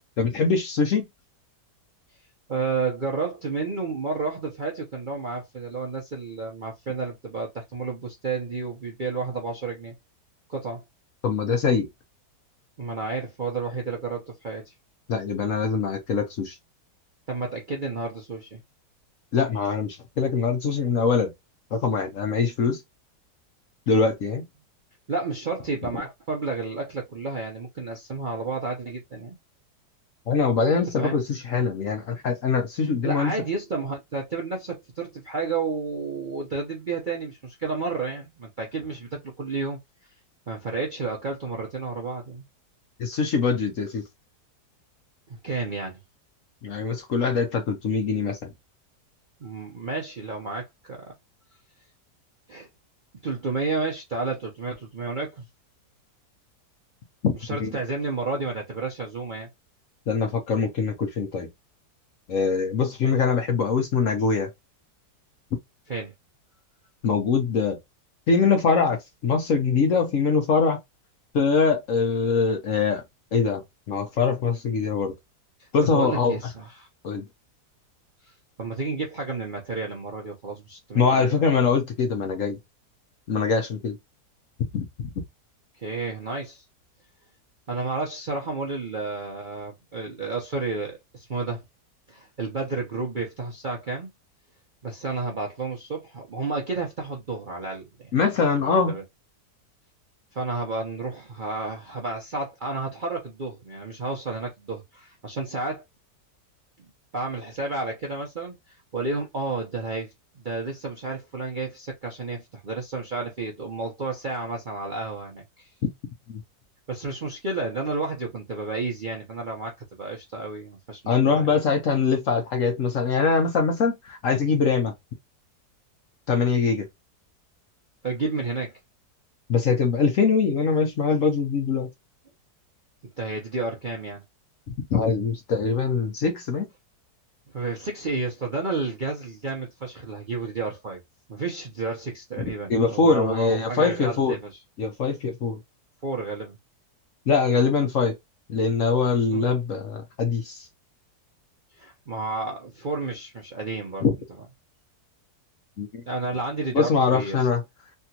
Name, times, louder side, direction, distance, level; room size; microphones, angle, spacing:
voice 1, 0.2-1.1 11.2-11.9 15.1-16.5 19.3-21.3 21.7-22.8 23.9-24.4 30.3-33.3 43.0-44.0 46.6-48.5 57.2-57.3 57.6-57.7 60.1-61.5 62.3-64.5 67.0-67.8 68.3-70.8 71.3-73.0 73.3-73.6 73.9-75.1 75.7-76.4 77.0-77.2 80.9-82.6 83.3-84.0 84.7-85.1 98.1-99.0 116.3-116.4 121.1-124.9 126.3-126.9 129.5-131.9 134.7-136.7 142.7-144.4 144.8-145.6 147.3-148.2 148.5-150.6 154.0-154.1 155.8-156.0 156.7-157.6, left 5 dB, 60° left, 1.0 m, -23 dB
voice 2, 2.5-9.9 10.5-10.8 12.8-14.7 17.3-18.6 25.1-29.4 31.0-31.2 33.0-39.8 40.5-42.4 45.3-46.0 49.4-51.1 52.5-52.7 53.2-55.5 57.4-59.5 63.0-63.1 65.9-66.1 75.6-76.9 78.6-81.4 85.8-86.6 87.7-91.6 92.1-94.1 94.8-98.1 98.4-99.0 100.3-105.8 106.8-106.9 107.1-115.7 116.9-121.0 121.3-121.6 128.0-128.8 133.2-134.2 137.5-141.0 141.3-144.6 146.0-146.6 149.3-149.4 151.8-154.0 156.1-157.5, right 3 dB, 50° right, 0.6 m, -31 dB
3.4 x 2.3 x 2.7 m
omnidirectional pair, 1.8 m